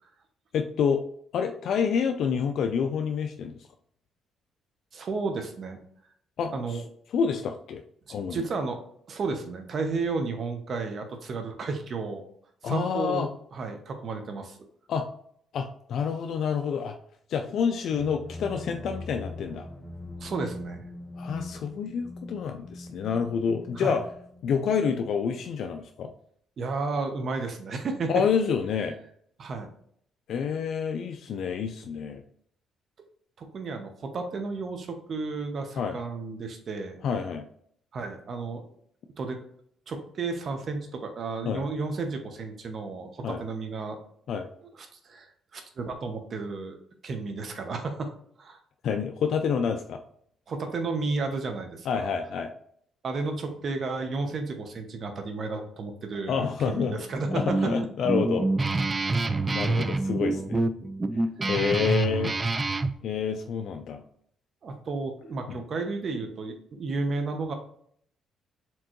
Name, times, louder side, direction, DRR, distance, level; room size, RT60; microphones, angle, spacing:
voice 1, 0.5-1.0 1.3-3.6 6.4-6.6 7.1-7.8 8.1-8.4 12.6-13.3 14.9-15.0 15.5-16.9 17.3-19.7 21.2-24.0 24.4-26.1 28.1-29.0 30.3-32.2 35.8-36.0 37.0-37.5 41.5-41.7 43.2-43.4 44.3-44.5 48.8-50.0 51.9-52.5 56.3-57.0 57.3-58.5 59.5-60.6 61.5-62.3 63.0-64.0 65.5-65.6, left 6 dB, 65° left, 5 dB, 0.4 m, -28 dB
voice 2, 4.9-5.8 6.5-6.8 8.1-8.8 9.1-12.2 12.6-14.6 20.2-20.8 23.7-24.0 26.6-28.2 29.4-29.7 33.4-37.0 37.9-38.6 39.2-39.4 39.9-44.0 44.6-46.8 47.0-48.1 48.4-48.6 50.5-52.1 53.0-57.7 59.0-59.2 64.6-67.5, right 3 dB, 45° right, 6 dB, 0.8 m, -32 dB
sound 1, 17.9-25.6, left 1 dB, 25° left, 0.6 m, -42 dB
Guitar, 57.2-62.9, right 2 dB, 20° right, 0.3 m, -27 dB
4.4 x 3.7 x 3.0 m, 0.65 s
cardioid pair, 115°, 0 cm